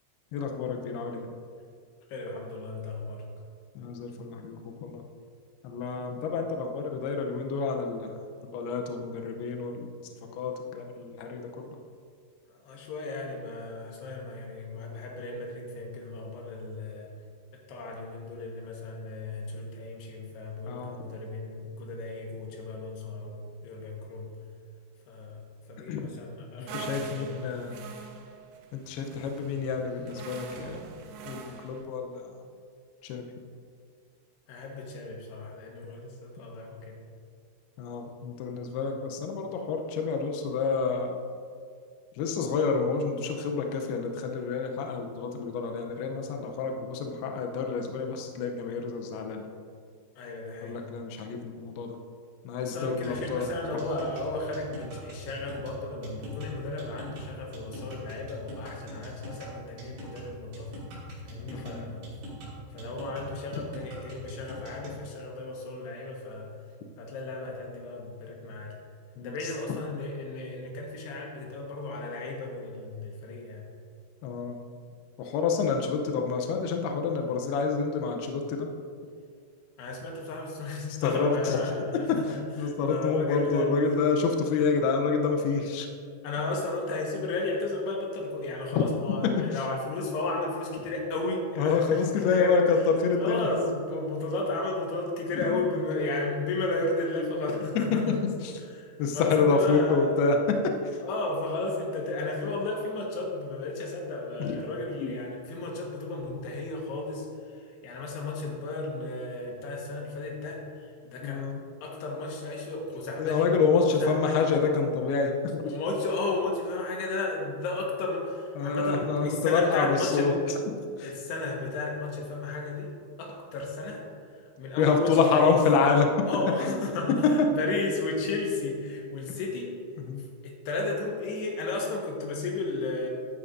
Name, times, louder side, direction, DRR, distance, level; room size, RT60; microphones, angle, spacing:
voice 1, 0.3-1.3 3.8-5.0 5.6-8.2 8.5-9.9 10.4-11.8 20.7-21.0 25.9-26.1 26.7-27.7 28.7-30.8 31.2-32.4 33.0-33.2 37.8-41.2 42.2-49.5 50.6-51.9 52.4-53.5 53.7-53.8 61.4-61.9 69.2-69.8 74.2-74.6 75.2-78.7 81.0-81.6 81.9-82.2 82.6-85.9 88.7-88.8 91.6-93.5 95.5-95.6 97.9-98.0 98.4-98.6 99.0-100.6 100.8-101.0 104.4-104.6 105.0-105.1 111.2-111.6 113.2-115.7 118.6-120.4 121.0-121.1 124.8-126.1 126.6-126.8 127.2-127.5 130.0-130.3, left 5 dB, 85° left, 3 dB, 2.2 m, -27 dB
voice 2, 2.1-3.2 12.5-17.1 17.5-24.3 25.1-25.4 25.7-27.5 29.2-29.4 34.5-37.0 50.2-50.8 52.6-60.8 61.2-62.0 62.7-66.5 67.0-68.8 69.2-73.6 79.8-83.7 86.2-92.6 93.2-98.2 98.7-100.1 101.0-111.5 111.8-113.5 113.8-114.5 115.6-120.3 121.0-122.9 123.2-125.6 126.3-129.8 130.2-133.1, left 2 dB, 70° left, 0 dB, 3.1 m, -34 dB
sound 1, 26.7-31.8, right 6 dB, 75° right, 2.8 m, -43 dB
sound 2, 53.0-65.0, right 1 dB, 60° right, 4.3 m, -43 dB
13.5 x 9.3 x 2.6 m, 2.2 s
omnidirectional pair, 5.5 m